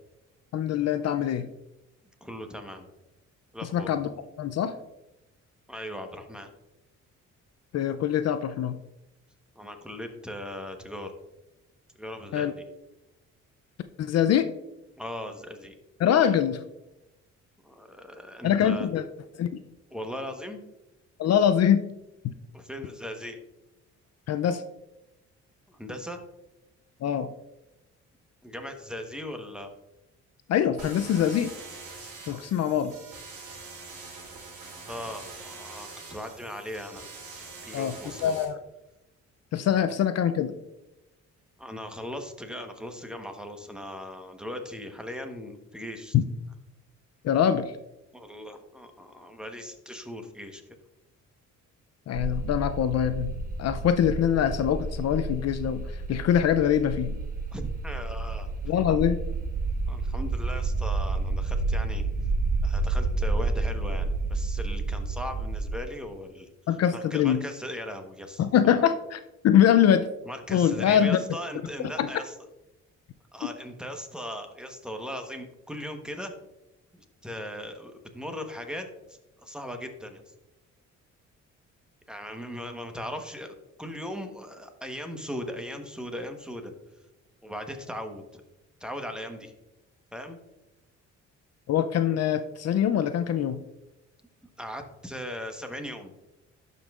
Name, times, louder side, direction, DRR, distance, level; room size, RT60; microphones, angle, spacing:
voice 1, 0.5-1.5 3.7-4.1 4.4-4.7 7.7-8.8 12.3-12.5 14.0-14.5 16.0-16.6 18.4-19.0 19.4-19.5 21.2-21.8 22.2-22.3 24.3-24.6 27.0-27.3 30.5-31.5 32.2-32.9 37.7-37.9 38.2-38.6 39.5-40.5 46.1-46.2 47.2-47.7 52.1-53.3 53.6-57.2 58.6-59.2 66.7-67.4 68.4-70.1 70.5-71.2 72.0-72.1 91.7-93.6, left 9 dB, 55° left, 11 dB, 0.5 m, -23 dB
voice 2, 2.2-2.9 3.5-3.9 5.7-6.5 9.5-11.1 12.0-12.6 15.0-15.7 17.6-18.9 19.9-20.6 22.5-23.4 25.7-26.2 28.4-29.7 34.7-37.1 37.6-38.4 41.6-46.1 48.1-50.6 57.5-58.5 59.9-62.0 62.6-66.5 66.9-68.8 70.2-72.4 73.3-76.3 77.2-80.3 82.1-86.7 87.4-88.4 88.8-89.5 90.1-90.4 94.6-96.1, equal, 5° right, 5 dB, 1.0 m, -38 dB
sound 1, 30.8-38.4, right 3 dB, 85° right, 2.8 m, -44 dB
sound 2, 52.1-65.8, right 3 dB, 30° right, 0.8 m, -30 dB
12.0 x 5.4 x 2.4 m, 0.95 s
cardioid pair, 90°, 30 cm